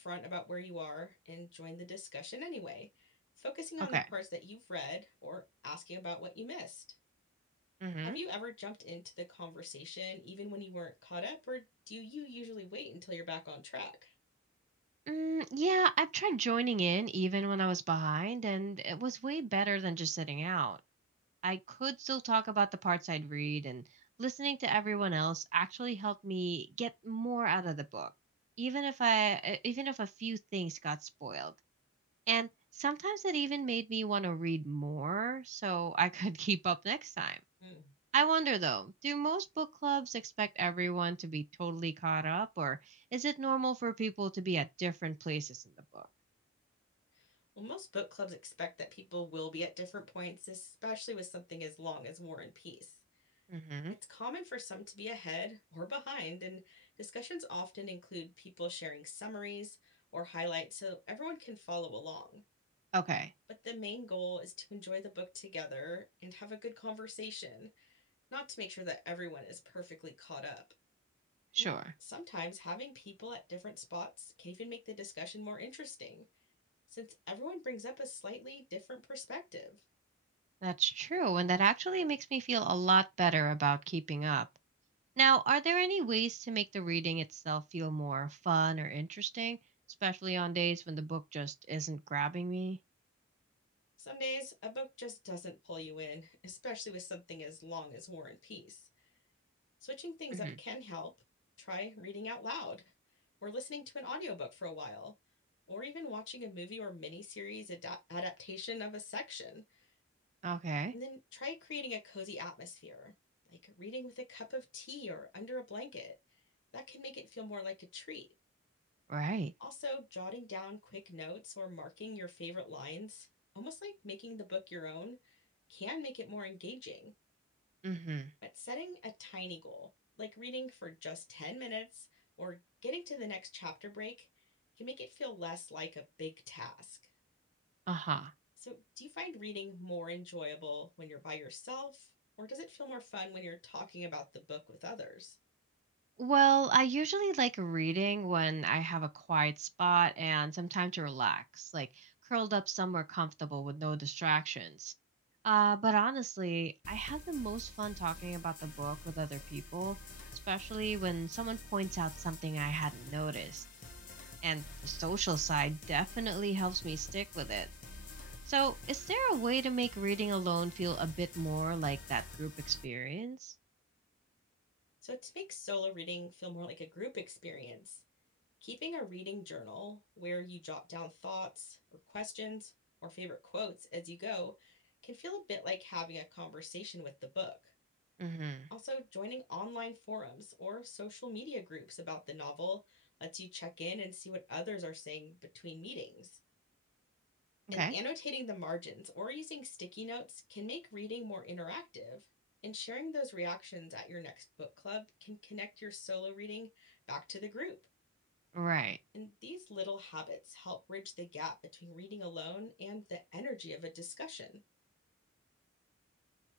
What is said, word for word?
upfront about where you are and join the discussion anyway, focusing on the Okay. parts that you've read or asking about what you missed. Have Mm-hmm. you ever jumped into the conversation even when you weren't caught up, or do you usually wait until you're back on track? Mm, yeah, I've tried joining in even when I was behind, and it was way better than just sitting out. I could still talk about the parts I'd read, and listening to everyone else actually helped me get more out of the book, even if I uh, even if a few things got spoiled. And sometimes it even made me want to read more so I could keep up next time. Mm. I wonder though, do most book clubs expect everyone to be totally caught up, or is it normal for people to be at different places in the book? Well, most book clubs expect that people will be at different points, especially with something as long as War and Peace. Hmm. It's common for some to be ahead or behind, and discussions often include people sharing summaries or highlights so everyone can follow along. Okay. But the main goal is to enjoy the book together and have a good conversation, not to make sure that everyone is perfectly caught up. And Sure. sometimes having people at different spots can even make the discussion more interesting, since everyone brings up a slightly different perspective. That's true, and that actually makes me feel a lot better about keeping up. Now, are there any ways to make the reading itself feel more fun or interesting, especially on days when the book just isn't grabbing me? Some days, a book just doesn't pull you in, especially with something as long as War and Peace. Switching things up Hmm. can help. Try reading out loud, or listening to an audiobook for a while, or even watching a movie or miniseries ada- adaptation of a section. Okay. And then try creating a cozy atmosphere, like reading with a cup of tea or under a blanket. That can make it feel more like a treat. Right. Also, jotting down quick notes or marking your favorite lines, almost like making the book your own, can make it more engaging. Hmm. But setting a tiny goal, like reading for just ten minutes or getting to the next chapter break, can make it feel less like a big task. Uh-huh. So, do you find reading more enjoyable when you're by yourself, or does it feel more fun when you're talking about the book with others? Well, I usually like reading when I have a quiet spot and some time to relax, like curled up somewhere comfortable with no distractions. Uh, but honestly, I have the most fun talking about the book with other people, especially when someone points out something I hadn't noticed. And the social side definitely helps me stick with it. So, is there a way to make reading alone feel a bit more like that group experience? So, to make solo reading feel more like a group experience, keeping a reading journal where you jot down thoughts or questions or favorite quotes as you go can feel a bit like having a conversation with the book. Mm-hmm. Also, joining online forums or social media groups about the novel lets you check in and see what others are saying between meetings. And Okay. annotating the margins or using sticky notes can make reading more interactive. And sharing those reactions at your next book club can connect your solo reading back to the group. Right. And these little habits help bridge the gap between reading alone and the energy of a discussion.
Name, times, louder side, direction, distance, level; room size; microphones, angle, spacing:
voice 1, 0.0-3.1 3.4-6.8 8.0-14.1 37.6-37.9 47.6-52.9 53.9-62.4 63.6-67.9 68.3-70.6 71.6-71.7 72.1-76.2 76.9-79.8 94.0-98.8 99.8-101.1 101.6-102.9 103.4-105.1 105.7-109.6 110.9-113.1 113.5-116.1 116.7-118.3 119.6-123.3 123.5-125.2 125.7-127.1 128.4-129.9 130.2-132.1 132.4-134.3 134.8-137.0 138.6-142.1 142.4-145.3 175.0-178.0 178.6-182.7 183.0-184.8 185.0-187.6 188.7-195.4 195.6-196.4 197.7-202.3 202.6-207.8 209.1-214.6, left 3 dB, 65° left, 1.0 m, -43 dB
voice 2, 7.8-8.2 15.1-20.8 21.4-23.8 24.2-28.1 28.6-31.5 32.3-37.4 38.1-45.6 45.9-46.0 53.5-53.9 62.9-63.3 71.5-71.9 80.6-84.5 85.2-89.6 90.0-92.8 100.3-100.5 110.4-110.9 119.1-119.5 127.8-128.3 137.9-138.3 146.2-154.9 155.4-160.0 160.5-163.6 164.4-167.7 168.5-173.5 188.2-188.7 197.8-197.9 208.5-209.0, right 5 dB, 35° right, 0.3 m, -33 dB
sound 1, 156.8-172.8, left 2 dB, 40° left, 0.8 m, -49 dB
3.3 x 2.4 x 4.3 m
head